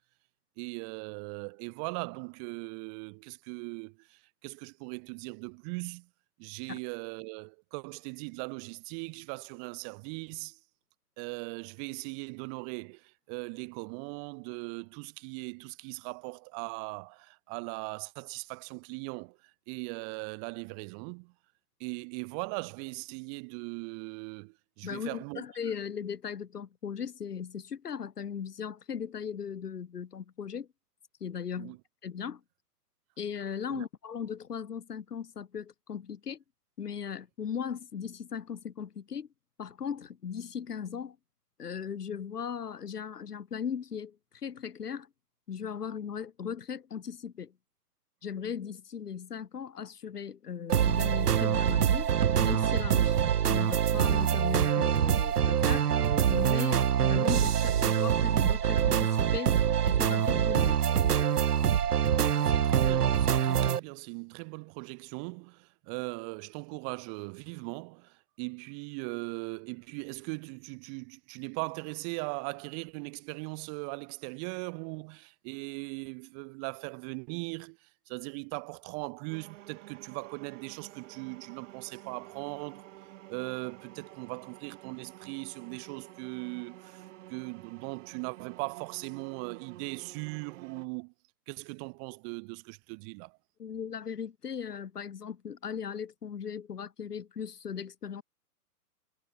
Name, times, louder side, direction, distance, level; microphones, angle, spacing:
voice 1, 0.6-6.1 6.4-10.6 11.2-21.3 21.8-25.4 31.6-31.8 33.7-33.9 52.9-53.1 62.4-82.9 83.3-91.1 91.5-93.4, right 40 dB or more, 5° right, 0.3 m, -39 dB
voice 2, 24.8-30.7 31.2-31.8 32.0-32.4 33.2-36.4 36.8-39.3 39.6-41.2 41.6-45.1 45.5-47.5 48.2-52.1 52.4-53.2 53.5-55.9 56.3-59.6 59.9-60.8 93.6-98.2, left 7 dB, 75° left, 7.5 m, -38 dB
sound 1, 50.7-63.8, right 8 dB, 75° right, 1.7 m, -25 dB
sound 2, 79.3-90.9, right 15 dB, 50° right, 4.2 m, -51 dB
hypercardioid pair, 130°, 47 cm